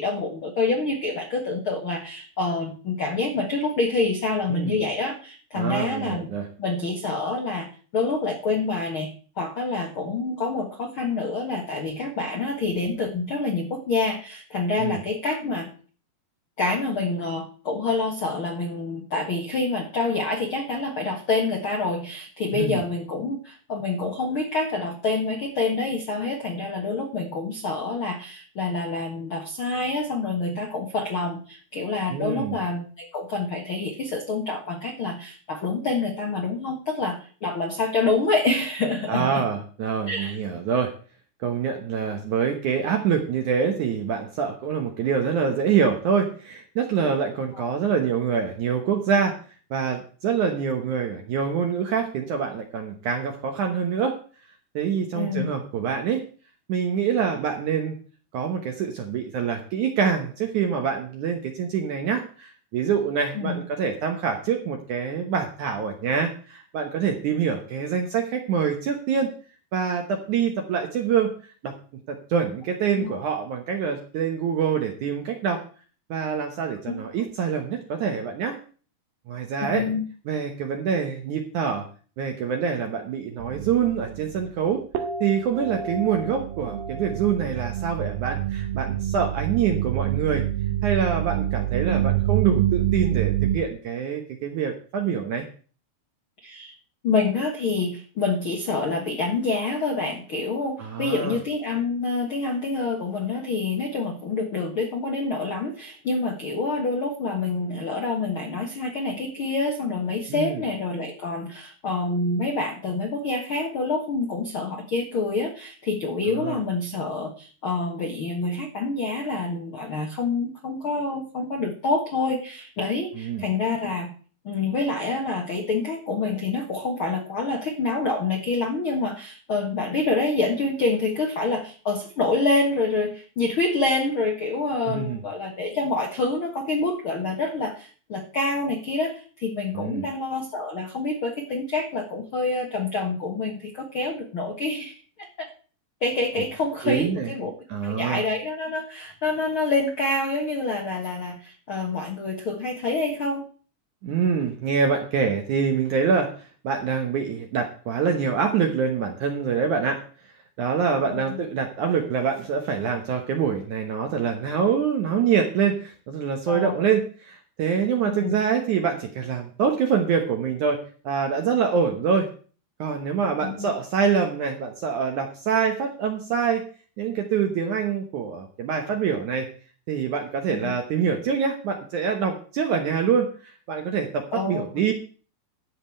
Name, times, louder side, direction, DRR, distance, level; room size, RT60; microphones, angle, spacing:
voice 1, 0.0-6.3 6.6-9.1 9.4-15.7 16.6-39.4 40.1-40.4 55.1-55.5 63.3-63.6 73.0-73.2 76.8-77.0 79.6-80.0 96.4-96.8 97.0-124.1 124.4-145.5 146.0-147.5 147.8-153.4 161.0-161.4 166.5-166.7 168.0-168.4 173.4-173.7 180.5-180.7 184.3-184.6, left 3 dB, 60° left, 2 dB, 1.3 m, -27 dB
voice 2, 4.5-4.8 5.6-6.5 14.8-15.0 22.5-22.8 32.1-32.6 39.1-40.9 41.4-49.4 49.7-54.2 54.8-56.2 56.7-58.0 58.3-69.3 69.7-71.3 71.6-71.7 72.1-75.6 76.1-78.6 79.3-79.9 80.3-81.9 82.2-84.8 85.2-90.4 90.8-95.4 100.8-101.4 110.3-110.6 116.3-116.6 123.2-123.4 134.9-135.2 139.7-140.1 146.8-147.3 147.7-148.2 154.0-156.3 156.6-160.0 160.6-170.8 171.0-172.3 172.8-176.6 177.0-179.5 179.9-184.9, right 7 dB, 65° right, 4 dB, 2.0 m, -25 dB
sound 1, 83.4-84.6 84.9-93.6, right 12 dB, 80° right, 3.5 m, -26 dB
13.5 x 5.2 x 7.6 m, 0.40 s
omnidirectional pair, 4.8 m